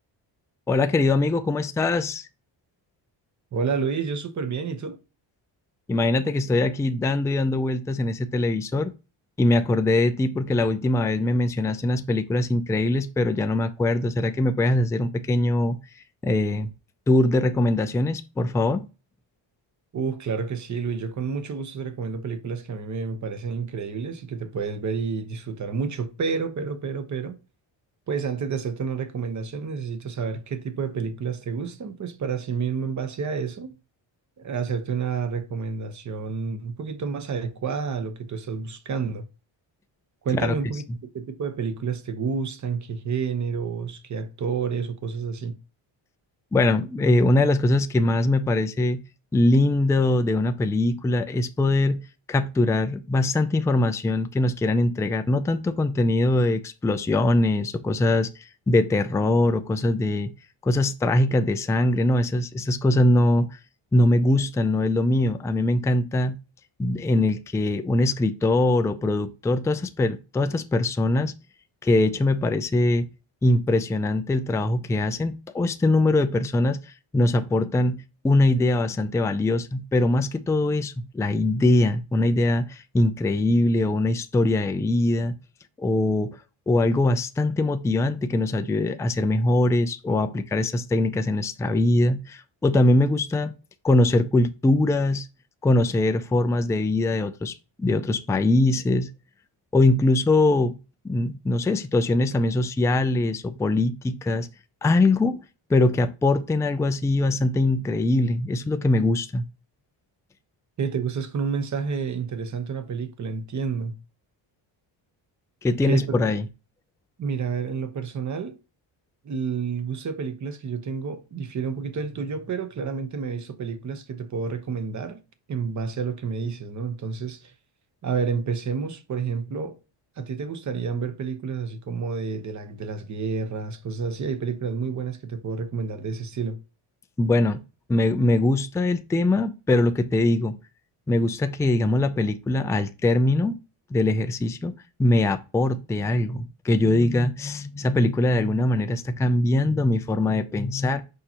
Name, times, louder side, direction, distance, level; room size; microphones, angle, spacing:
voice 1, 0.7-2.3 5.9-8.9 9.4-15.8 16.2-16.7 17.1-18.8 40.4-40.5 46.5-49.0 49.3-52.0 52.3-60.3 60.6-63.5 63.9-66.4 66.8-71.3 71.8-73.1 73.4-85.4 85.8-86.4 86.7-93.5 93.8-95.3 95.6-99.1 99.7-100.8 101.0-104.5 104.8-105.4 105.7-109.4 115.6-116.4 137.2-137.6 137.9-140.6 141.1-143.6 143.9-144.7 145.0-151.0, left 2 dB, 5° left, 0.3 m, -22 dB
voice 2, 3.5-5.0 19.9-27.3 28.1-33.7 34.4-39.3 40.2-40.8 41.1-45.6 110.8-114.0 115.8-116.2 117.2-118.5 119.2-125.2 125.5-127.5 128.0-129.8 130.2-136.6, right 5 dB, 35° right, 1.0 m, -29 dB
6.7 x 5.4 x 2.9 m
cardioid pair, 155°, 47 cm